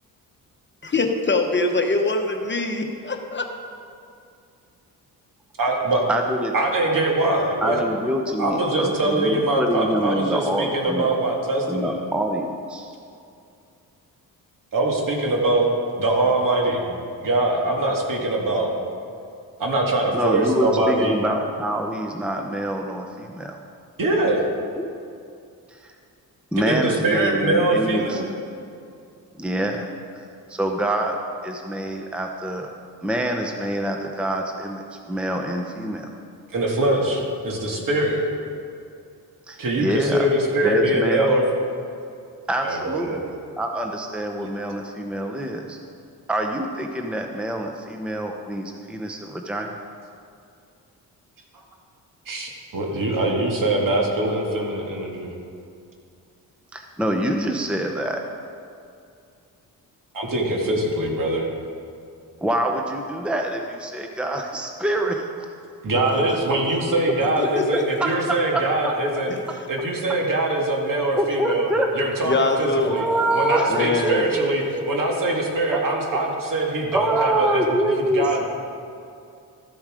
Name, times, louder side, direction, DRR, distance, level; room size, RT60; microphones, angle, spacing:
voice 1, 0.8-3.5 72.2-73.0 73.7-74.3, left 3 dB, 30° left, 4 dB, 1.1 m, -23 dB
voice 2, 5.6-6.0 6.5-7.8 8.4-12.0 14.7-15.7 16.0-16.9 17.2-18.7 19.6-21.2 24.0-24.4 26.7-28.3 36.5-38.2 39.6-41.4 42.6-43.2 52.3-55.3 60.1-61.5 65.8-69.3 69.7-71.7 71.9-73.1 73.3-78.4, right 2 dB, 60° right, 0 dB, 2.2 m, -23 dB
voice 3, 6.1-6.5 7.6-11.1 11.7-12.9 20.1-23.6 24.8-24.9 25.7-25.9 26.5-28.3 29.4-29.9 30.1-31.2 31.4-32.7 33.0-36.1 39.5-40.3 40.6-41.3 42.5-45.8 46.3-49.7 56.7-58.2 62.4-65.3 67.1-67.2 67.4-67.5 68.0-68.6 71.2-71.9 72.8-75.2 76.1-76.2 76.9-78.3, right 1 dB, 5° right, 3 dB, 0.8 m, -26 dB
13.5 x 7.1 x 5.0 m, 2.5 s
cardioid pair, 70°, 37 cm